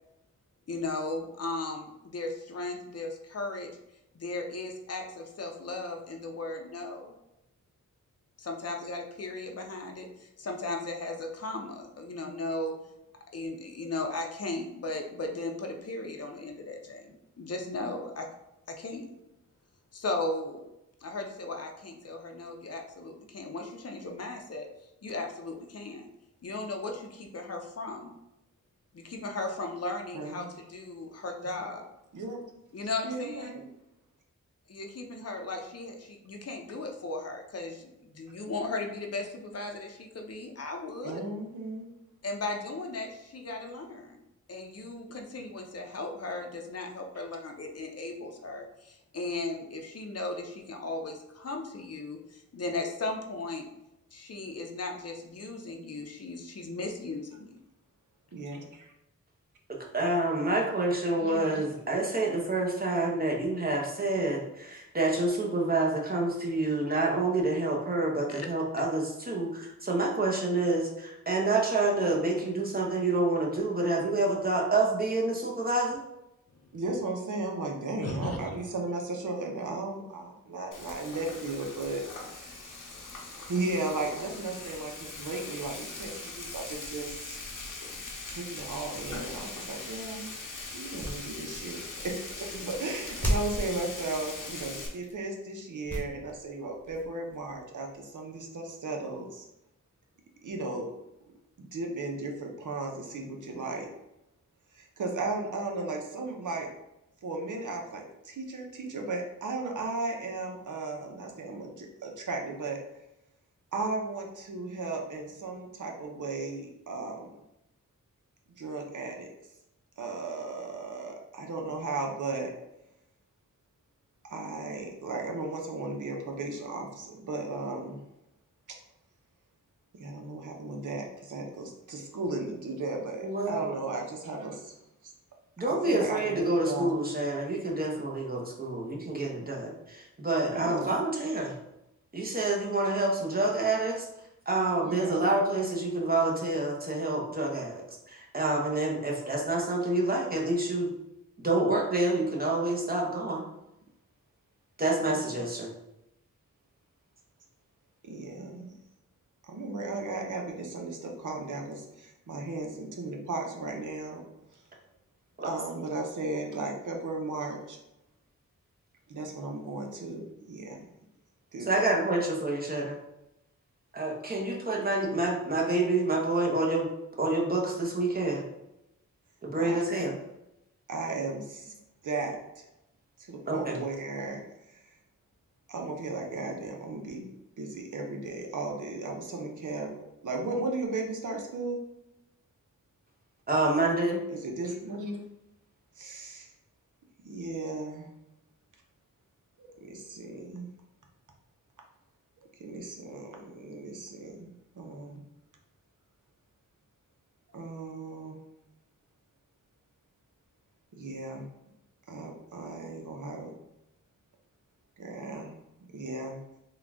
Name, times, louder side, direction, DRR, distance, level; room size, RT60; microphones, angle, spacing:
voice 1, 0.7-3.7 4.1-7.2 8.4-12.7 13.3-18.3 18.8-19.1 19.9-20.6 21.0-24.7 25.0-26.1 26.4-28.1 28.9-31.9 32.7-33.5 34.7-41.2 42.2-44.2 44.5-53.7 54.1-57.6 68.3-68.5 68.8-68.9 78.0-78.5, left 2 dB, 50° left, 3 dB, 0.6 m, -36 dB
voice 2, 30.1-30.5 32.1-32.4 33.0-33.6 41.0-41.9 58.3-58.6 61.2-61.5 76.7-82.0 82.3-83.0 83.4-87.4 88.3-90.4 90.7-99.5 100.4-100.9 101.6-103.9 104.7-106.7 107.2-112.8 113.7-117.3 118.6-119.3 120.0-122.5 124.3-128.0 128.7-128.8 130.0-134.7 135.0-135.1 135.6-136.9 140.5-140.9 144.8-145.2 155.1-155.2 158.0-158.7 159.5-164.2 165.4-167.8 169.1-170.9 171.5-171.9 179.5-179.8 180.9-181.7 182.0-182.6 183.2-184.4 184.7-184.9 185.7-187.2 187.6-189.9 190.2-191.8 194.3-195.2 196.0-196.5 197.2-198.1 199.6-200.7 202.6-205.2 207.5-208.5 210.9-211.5 212.1-213.5 215.0-215.6 215.9-216.4, right 3 dB, 75° right, 1 dB, 0.8 m, -35 dB
voice 3, 59.9-76.0 133.2-133.7 135.6-141.6 142.1-144.1 144.5-150.9 151.4-153.4 154.8-155.7 165.4-165.5 171.6-173.0 173.9-176.9 177.2-178.4 179.4-180.2 183.5-183.8 193.5-194.2, right 2 dB, 30° right, -1 dB, 0.9 m, -28 dB
Frying (food), 80.7-94.9, left 3 dB, 80° left, 0.8 m, -41 dB
sound 1, 89.0-90.2 90.8-91.9 92.3-92.6 93.2-93.7 94.7-95.2 95.8-96.4 96.7-98.0, equal, 5° left, 1.1 m, -35 dB
3.8 x 2.3 x 3.5 m, 0.87 s
wide cardioid pair, 80°, 31 cm